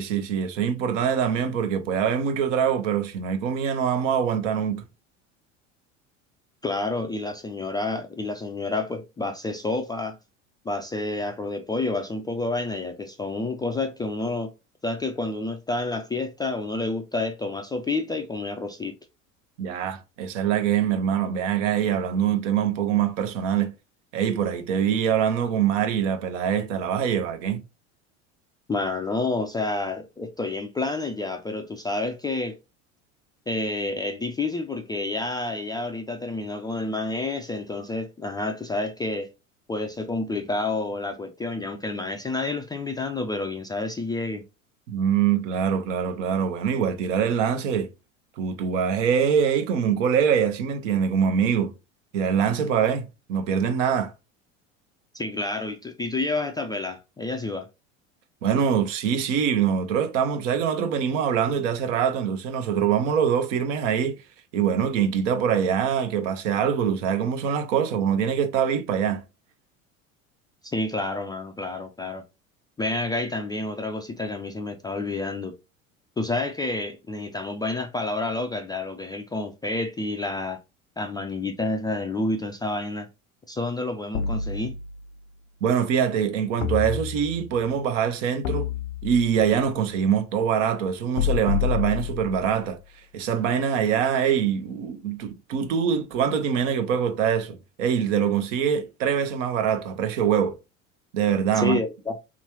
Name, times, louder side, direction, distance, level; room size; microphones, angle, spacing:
voice 1, 0.0-4.8 19.6-23.7 24.1-27.6 44.9-47.9 48.4-51.7 52.1-54.1 58.4-64.2 64.5-69.2 85.6-88.7 89.0-92.8 93.1-100.6 101.1-101.8, right 8 dB, 65° right, 0.9 m, -24 dB
voice 2, 6.6-10.2 10.7-14.5 14.8-18.9 28.7-32.6 33.5-39.3 39.7-44.4 55.1-57.7 70.6-72.2 72.8-75.5 76.2-80.6 81.0-83.1 83.5-84.8 101.5-102.1, left 2 dB, 10° left, 0.3 m, -29 dB
sound 1, 84.1-85.2 86.6-87.6 88.4-89.5 91.2-92.6, left 9 dB, 80° left, 0.5 m, -28 dB
3.6 x 3.1 x 2.8 m
hypercardioid pair, 80°, 39 cm